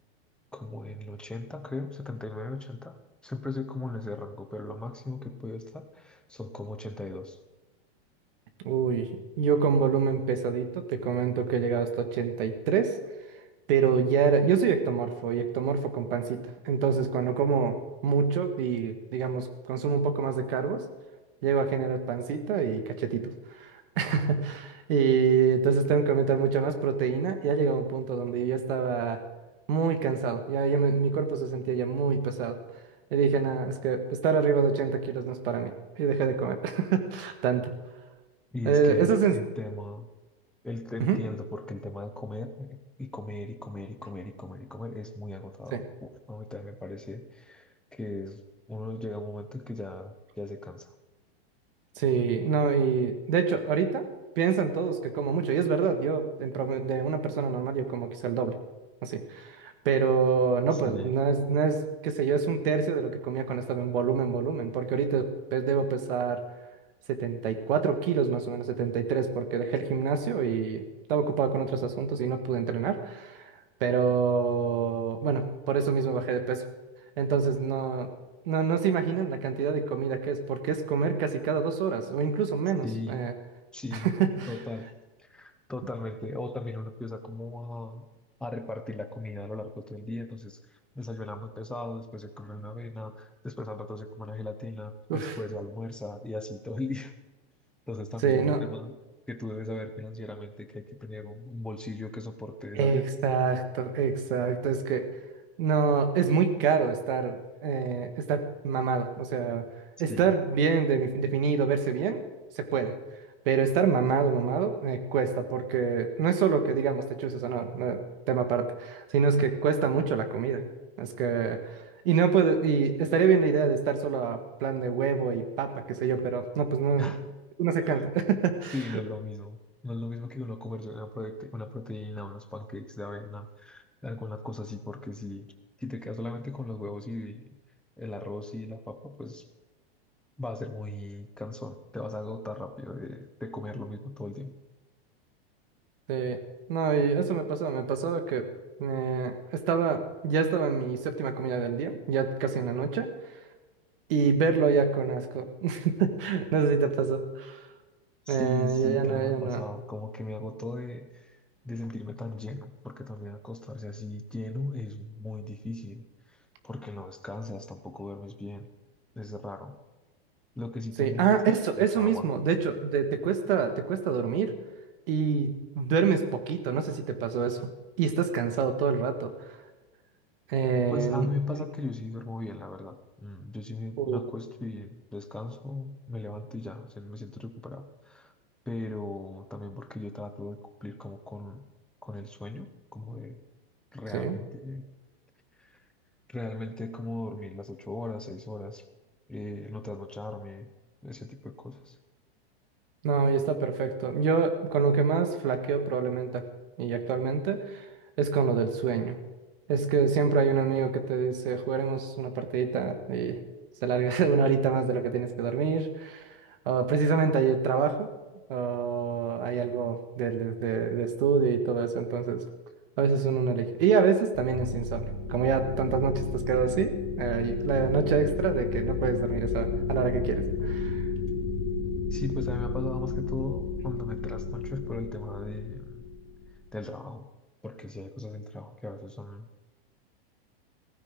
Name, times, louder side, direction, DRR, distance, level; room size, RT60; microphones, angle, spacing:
voice 1, 0.5-7.4 38.5-40.1 40.6-48.4 48.7-50.9 60.7-61.2 82.8-83.3 83.7-84.1 84.5-84.9 85.2-88.1 88.4-90.6 90.9-97.1 97.9-99.0 99.3-103.0 110.1-110.2 127.0-127.3 127.8-128.0 128.7-129.6 129.8-135.5 135.8-137.5 138.0-139.5 140.4-144.5 158.3-161.4 161.6-166.4 166.6-168.7 169.2-169.8 170.6-171.4 171.7-172.3 180.9-188.3 188.7-191.7 192.0-193.4 193.9-194.8 195.6-195.8 196.3-198.8 199.3-200.7 201.0-202.0 232.1-236.0 236.7-237.3 237.6-239.6, left 2 dB, 5° left, 6 dB, 0.8 m, -38 dB
voice 2, 8.6-9.1 9.4-12.9 13.7-16.4 16.6-17.8 18.0-20.8 21.4-23.7 24.0-29.2 29.7-32.6 33.1-37.8 38.7-39.4 41.0-41.2 45.7-45.8 52.0-54.1 54.4-58.5 59.0-66.4 67.1-73.4 73.8-76.6 77.2-78.1 78.5-83.3 83.9-84.5 95.1-95.3 98.2-98.6 102.8-105.1 105.6-109.6 110.0-112.2 112.6-112.9 113.5-118.0 118.3-120.6 121.0-121.8 122.0-127.1 127.6-129.0 146.1-146.4 146.7-148.5 148.8-153.1 154.1-157.6 158.3-159.6 171.0-174.5 175.1-177.7 178.0-179.3 180.5-181.3 184.0-184.2 194.1-194.4 203.0-206.4 206.8-207.8 208.2-209.2 209.7-213.4 213.8-216.2 216.7-218.1 218.5-222.4 223.0-226.9 227.2-231.0, right 6 dB, 60° right, 8 dB, 1.8 m, -26 dB
sound 1, 224.3-236.6, left 4 dB, 40° left, 2.0 m, -32 dB
16.5 x 14.5 x 3.9 m, 1.2 s
supercardioid pair, 155°, 31 cm